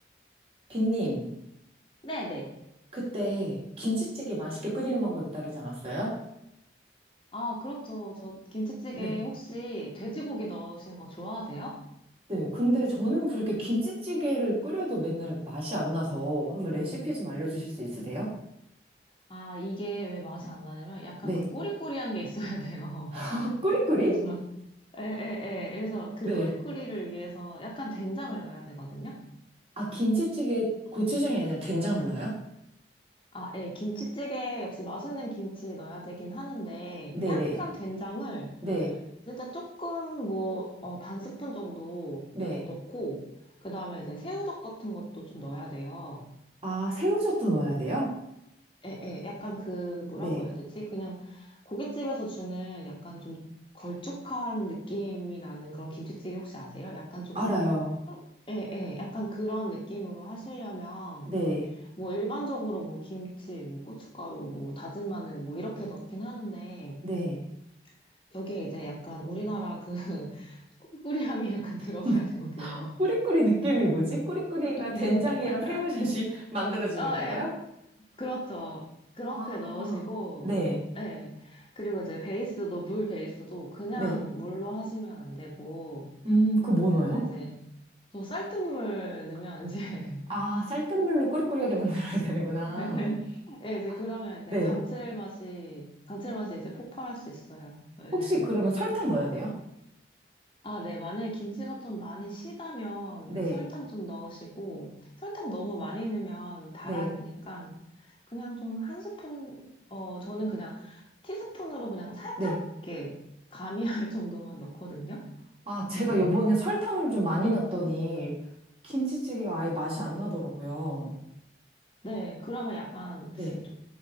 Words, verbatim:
빈님, 그때 김치찌개 맛있게 끓이는 방법 있다 그러지 않았어요? 아, 그렇죠. 저 김치찌개 네. 혹시 돼지고기 넣으신 거 좋아하세요? 네, 근데 저는 그렇게 김치찌개를 끓여도 맨날 맛이 안 나서 한번 레시피 좀 알려주실 수 있으세요? 아, 이게 왜 맛이 안 나냐면 약간 그 네. 꾸리꾸리한 게 있어야 돼요. 꾸리꾸리? 그래서, 에, 에, 에. 그래서 그 네. 꾸리꾸리를 위해서 약간 된장을 넣어야 되거든요. 아, 김치찌개 고추장이 아니라 된장을 넣어요? 아, 예, 김치찌개 역시 맛있는 김치 넣어야 되긴 하는데 네네. 약간 된장을 네. 진짜 조금 뭐, 어, 반 스푼 정도 네. 넣고 그 다음에 이제 새우젓 같은 것도 좀 넣어야 돼요. 아, 새우젓도 넣어야 돼요? 예, 예, 약간 그, 뭐라고 네. 해야 되지? 그냥 고깃집에서 주는 약간 좀 걸쭉한 느낌이 나는 그런 김치찌개 혹시 아세요? 약간 좀, 알아요. 예, 예, 약간 그런 느낌으로 하시려면 네. 뭐 일반적으로 뭐 김치, 뭐 고춧가루, 뭐 다진 마늘 뭐 이렇게 넣긴 하는데 네. 여기에 이제 약간 우리나라 그 꾸리향이 약간 들어가야 되거든요. 꾸리꾸리 느낌이 뭐지? 꾸리꾸리가 된장이랑 새우젓이 만들어주는 아, 예, 거예요? 그렇죠. 그렇게 아, 넣으시고, 네. 네. 그리고 이제 베이스도, 물 베이스도 네. 그냥 물로 하시면 안 되고, 음, 그 뭐 그 넣어요? 이제 또 쌀뜨물 넣으면 이제, 아, 쌀뜨물로 꾸리꾸리하게 만들어야 되는구나. 예, 이제 그러면 이제 네. 감칠맛이, 감칠맛이 이제 폭발할 수 있어요. 네. 혹시 그러면 설탕 넣어야 돼요? 아, 네. 만약에 김치가 좀 많이 시다면 네. 설탕 좀 넣으시고, 설탕 너무 많이 넣으면 네. 달아지니까 그냥 좀 한 스푼, 어, 저는 그냥 티스푼으로 그냥 살짝 네. 이렇게 가미할 정도만 넣거든요. 아, 제가 요번에 설탕을 좀 많이 넣었더니 김치찌개가 아예 맛이 안 나더라고요. 네. 그러면 약간 네.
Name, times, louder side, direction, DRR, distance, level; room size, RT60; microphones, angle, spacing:
voice 1, 0.7-1.2 2.9-6.2 8.9-9.1 12.3-18.3 21.2-21.4 23.1-24.2 26.2-26.5 29.8-32.4 37.1-37.6 38.6-39.0 42.3-42.6 46.6-48.1 50.1-50.4 57.3-58.0 61.2-61.7 67.0-67.4 72.0-72.1 72.6-77.5 79.3-80.0 80.4-80.8 84.0-84.2 86.2-87.3 90.3-93.1 94.5-94.7 98.1-99.5 103.3-103.6 106.8-107.1 112.4-112.6 115.7-118.3 118.8-121.1 123.3-123.6, right 1 dB, 35° right, -4 dB, 3.1 m, -28 dB
voice 2, 2.0-2.5 7.3-11.8 19.3-23.3 24.0-24.4 24.9-29.2 33.3-38.5 39.3-43.2 43.6-46.2 48.8-53.4 53.7-57.4 58.1-58.2 58.5-61.3 62.0-67.0 68.3-70.6 70.9-73.0 73.5-73.8 74.1-74.2 74.8-75.2 75.4-75.8 76.9-77.5 78.2-78.8 79.1-80.5 80.9-86.1 86.9-87.5 88.1-90.2 90.7-90.8 92.6-98.4 100.6-104.9 105.2-109.6 109.9-112.5 112.9-113.1 113.5-115.2 115.9-116.3 122.0-123.7, right 1 dB, 30° left, -3 dB, 1.7 m, -36 dB
7.2 x 4.7 x 6.3 m, 0.82 s
head